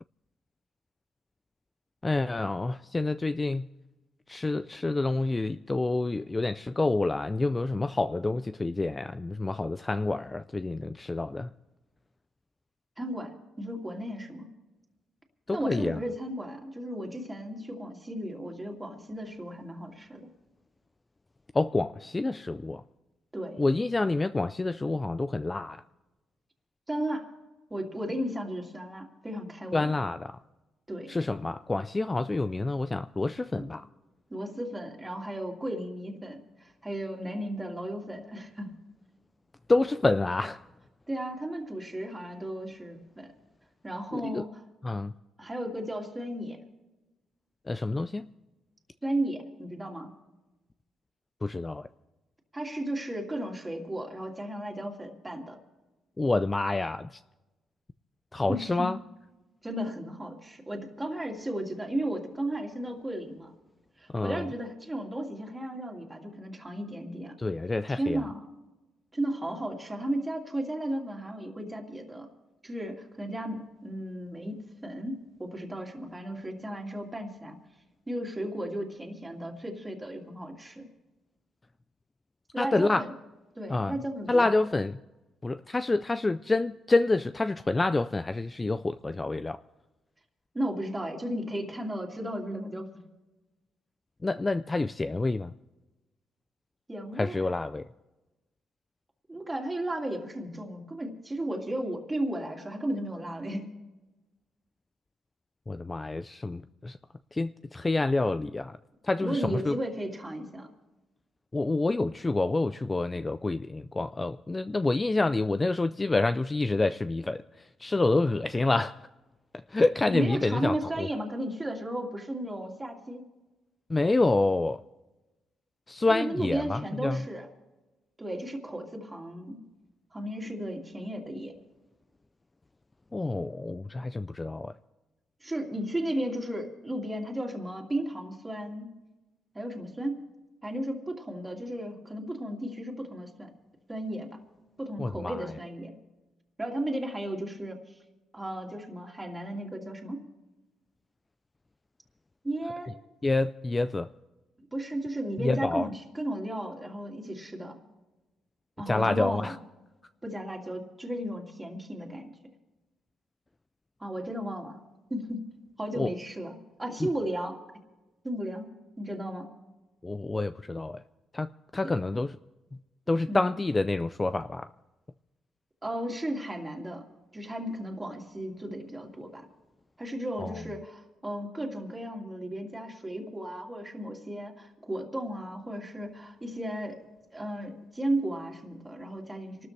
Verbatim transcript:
哎呀，现在最近吃吃的东西都有有点吃够了，你有没有什么好的东西推荐呀？有没有什么好的餐馆儿啊？最近能吃到的餐馆，你说国内是吗？都可以啊。但我说的不是餐馆啊，就是我之前去广西旅游，我觉得广西的食物还蛮好吃的。哦，广西的食物啊，对，我印象里面广西的食物好像都很辣啊，酸辣，我我的印象就是酸辣，非常开酸胃。辣的。是对，什么？广西好像最有名的，我想螺蛳粉吧。螺蛳粉，然后还有桂林米粉，还有南宁的老友粉。都是粉啊。对啊，他们主食好像都是粉，然那个，后嗯，还有一个叫酸野，呃，什么东西？酸野你知道吗？不知道哎。它是就是各种水果，然后加上辣椒粉拌的。我的妈呀，好吃吗？真的很好吃。我刚开始去，我觉得，因为我刚开始先到桂林嘛，我当时觉嗯，得这种东西是黑暗料理吧，就可能尝一点点。对呀，这也太黑暗了。天呐，真的好好吃啊！他们家除了加辣椒粉，还有也会加别的，就是可能加嗯梅子粉，我不知道什么，反正就是加完之后拌起来，那个水果就甜甜的、脆脆的，又很好吃。它的辣辣椒粉，对，辣啊，椒粉它不辣。辣椒粉不是，它是它是真真的是它是纯辣椒粉，还是是一个混合调味料？那我不知道哎，就是你可以看到知道就是辣椒粉，那那它有咸味吗？还是只有咸味。辣味？我感觉它这辣味也不是很重，根本其实我觉得我对于我来说，它根本就没有辣味。我的妈呀，什么什么天黑暗料理啊？它就是如果你什么时候？有机会可以尝一下。我我有去过，我有去过那个桂林广呃，那那我印象里，我那个时候基本上就是一直在吃米粉，吃的我都恶心了，看你见米粉就没有尝他想吐。们酸野吗？可能你去的时候不是那种夏季，没有他们的路酸野吗？边全是这样？都是，对，这是口字旁，旁边是个田野的野。哦，这还真不知道哎。是你去那边就是路边，它叫什么冰糖酸，还有什么酸，反正就是不同的，就是可能不同的地区是不同的酸酸野吧，不同我的口味的妈呀！酸野。然后他们这边还有就是，呃，叫什么海南的那个叫什么椰，椰椰子、不是，就是里面加各种椰宝各种料，然后一起吃的。啊，加我就辣椒吗？忘了，不加辣椒，就是那种甜品的感觉。啊，我真的忘了，好久没我吃了啊。西姆良，哎西姆良，你知道吗？我我也不知道哎，他他可能都是都是当嗯，地的那种说法吧。呃，是海南的，就是他们可能广西做的也比较多吧。它是这种，就哦，是嗯、呃各种各样子里边加水果啊，或者是某些果冻啊，或者是一些呃坚果啊什么的，然后加进去。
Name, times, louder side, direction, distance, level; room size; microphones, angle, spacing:
voice 1, 2.0-3.7 4.3-11.5 15.5-16.0 21.5-22.8 23.6-25.8 29.7-30.4 31.1-33.8 39.7-40.6 44.1-44.4 44.8-45.1 47.7-48.3 51.4-51.9 56.2-57.2 58.3-59.0 64.1-64.5 67.4-68.2 82.6-83.0 83.7-84.0 84.3-84.9 85.4-89.6 94.2-95.5 97.2-97.9 105.7-107.0 107.3-108.8 109.0-109.8 111.5-119.1 119.7-121.1 123.9-124.8 125.9-127.2 133.1-134.7 145.0-145.5 153.2-154.1 155.4-155.9 158.9-159.6 166.0-166.1 167.0-167.1 170.0-171.0 171.3-172.4 173.1-174.7 180.4-180.6, left 2 dB, 20° left, 0.4 m, -28 dB
voice 2, 13.0-14.5 15.5-20.2 23.3-23.6 26.9-27.3 27.7-29.9 30.9-31.1 33.5-33.6 34.3-38.7 41.1-43.3 43.8-44.6 45.4-46.6 49.0-50.1 52.5-55.6 58.5-58.9 59.6-63.5 64.0-67.4 67.9-68.4 69.1-72.3 72.6-77.6 78.1-80.9 82.5-83.1 83.6-84.5 90.5-92.9 96.9-97.5 99.3-103.7 109.2-110.7 120.1-123.2 126.1-127.5 128.2-129.6 130.1-131.5 135.4-138.9 139.5-140.2 140.6-143.5 143.9-144.4 144.8-145.9 146.6-147.8 148.3-150.2 152.4-152.9 154.7-157.8 158.8-159.6 160.2-162.3 164.0-164.8 165.1-165.4 165.8-167.6 168.2-168.7 169.0-169.5 173.3-173.5 175.8-177.0 177.3-179.5 180.0-187.0 187.3-189.7, right 1 dB, 15° right, 2.4 m, -34 dB
26.0 x 13.0 x 3.3 m
cardioid pair, 90°, 0 cm